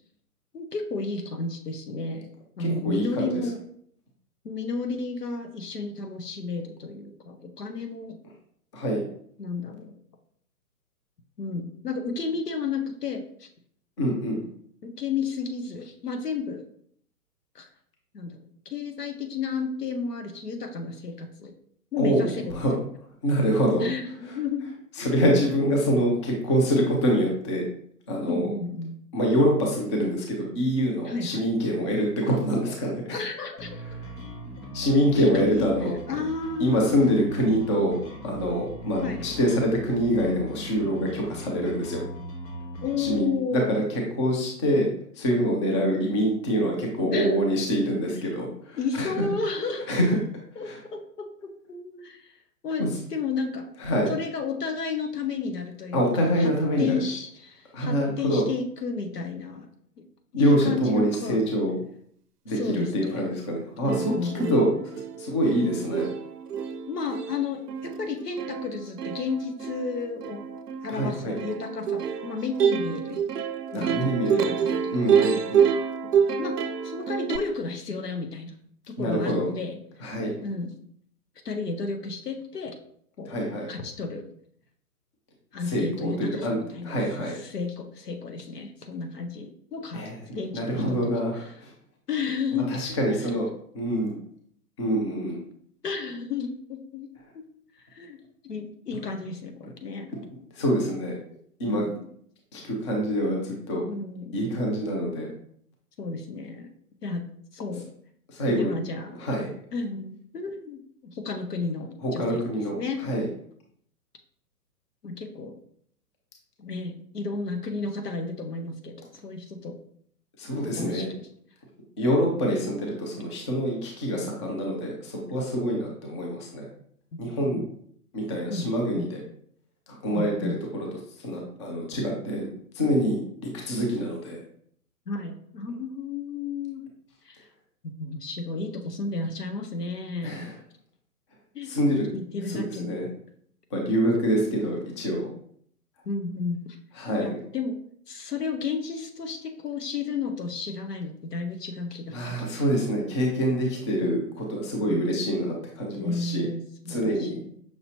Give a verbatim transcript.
結構いい感じですね。結構いい感じです。実りが一緒に楽しめるというか、お金も、はい、なんだろう、うん、なんか受け身ではなくて、うんうん、受け身すぎず、まあ、全部なんだろう、経済的な安定もあるし、豊かな生活も目指せる。なるほど。それは自分がその結婚することによってあの、うんまあ、ヨーロッパ住んでるんですけど イーユー の市民権を得るってことなんですかね。市民権を得るとあの今住んでる国とあの、まあ、指定された国以外でも就労が許可されるんですよ。市民だから結婚してそういうのを狙う移民っていうのは結構往々にしているんですけど。いそうでもなんか、はい、それがお互いのためになるというか、お互いのためになる発展していくみたいな、両者ともに成長できるっていう感じですかね。ああ、そう聞くとすごいいいですね。まああのやっぱりペンタクルズって現実を表す豊かさ、はいはいまあ、目に見える。目に見える。うん。まあその代わり努力が必要だよみたいなところがあるので、はい。うんふたりで努力していって、はいはい、勝ち取る成功というか、はいはい、成功、成功ですね。そんな感じの感じで、えー、なるほどな。まあ確かにその、うんうんうんいい、いい感じですねこれね。そうですね。今聞く感じではずっといい感じなので。うん、そうですね。じゃあそう最後はじゃあはい。うん他の国の女性ですね。はい。まあ、結構ね、いろんな国の方がいると思いますけど、そういう人と。そうですね。ヨーロッパに住んでるとその人の行き来が盛んなので、そこはすごいなって思いますね。日本みたいな島国で囲まれてるところとそのあの違って常に陸続きなので。はい。あ面白いいいとこ住んでいらっしゃいますね。住んでるそうですね、まあ、留学ですけど一応、うんうんはい、でもそれを現実としてこう知るのと知らないのってだいぶ違う気がする。あそうですね経験できてることはすごい嬉しいなって感じますし、うん、常に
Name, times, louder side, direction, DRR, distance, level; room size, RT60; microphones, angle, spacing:
voice 1, 0.5-2.3 2.6-3.6 4.4-8.2 9.4-10.0 11.4-13.5 14.4-14.5 14.8-16.6 17.5-17.7 18.1-18.4 18.7-21.5 21.9-22.6 23.8-24.6 25.0-25.1 28.3-29.0 31.1-31.5 33.1-33.8 35.1-35.7 36.1-37.1 39.0-39.5 42.8-43.9 47.1-47.3 48.8-50.1 50.6-52.4 52.6-53.7 54.1-56.5 56.8-59.7 60.0-60.1 60.3-61.4 62.5-63.4 63.8-64.6 66.9-70.4 70.8-73.2 73.7-75.4 76.1-76.6 76.8-78.5 78.9-79.8 80.4-80.7 81.4-82.7 83.2-83.3 83.7-84.3 85.5-91.1 92.1-92.8 93.1-93.4 95.8-97.1 97.3-97.4 97.9-98.2 98.4-100.1 101.6-102.1 103.9-104.6 106.0-106.7 107.0-107.2 107.5-107.9 108.5-109.2 109.7-113.0 115.0-115.5 116.6-119.7 120.7-121.3 127.1-127.7 128.5-128.7 128.9-129.1 130.1-130.6 135.1-136.8 137.2-137.5 137.8-140.5 141.5-141.7 142.1-143.0 144.0-144.6 146.0-146.8 147.2-147.8 148.1-152.3 154.8-155.1 156.0-157.6, left 4 dB, 80° left, 5 dB, 0.9 m, -32 dB
voice 2, 2.6-3.4 8.7-9.0 14.0-14.4 22.0-22.7 23.2-23.8 25.0-27.6 28.1-28.5 29.1-33.2 34.7-35.9 36.6-42.0 43.0-43.8 44.2-44.9 45.2-49.3 49.9-50.2 50.6-50.8 52.8-52.9 53.8-54.1 55.9-57.0 57.7-58.4 60.3-61.8 62.5-64.7 65.2-66.1 70.9-71.4 73.7-74.5 74.9-75.7 79.0-79.5 80.0-80.3 83.3-83.7 85.7-86.6 86.8-87.4 89.9-90.1 90.5-91.7 92.7-93.4 93.7-94.1 94.8-95.4 100.5-101.2 101.6-101.8 102.5-103.8 104.3-105.3 108.3-108.7 109.2-109.5 112.0-113.3 120.4-121.1 122.0-126.7 127.2-127.6 128.1-129.2 129.9-130.9 131.2-132.5 132.7-134.4 140.2-140.5 141.6-142.0 142.5-143.1 143.7-145.3 147.0-147.4 152.1-156.5 156.9-157.4, equal, 20° left, -1 dB, 0.5 m, -25 dB
sound 1, 33.6-43.2, right 1 dB, 55° left, 1.3 m, -39 dB
Plucked string instrument, 63.5-63.6 63.9-77.4, right 7 dB, 75° right, 0.5 m, -27 dB
5.8 x 2.6 x 2.9 m, 0.64 s
figure-of-eight pair, 125°, 47 cm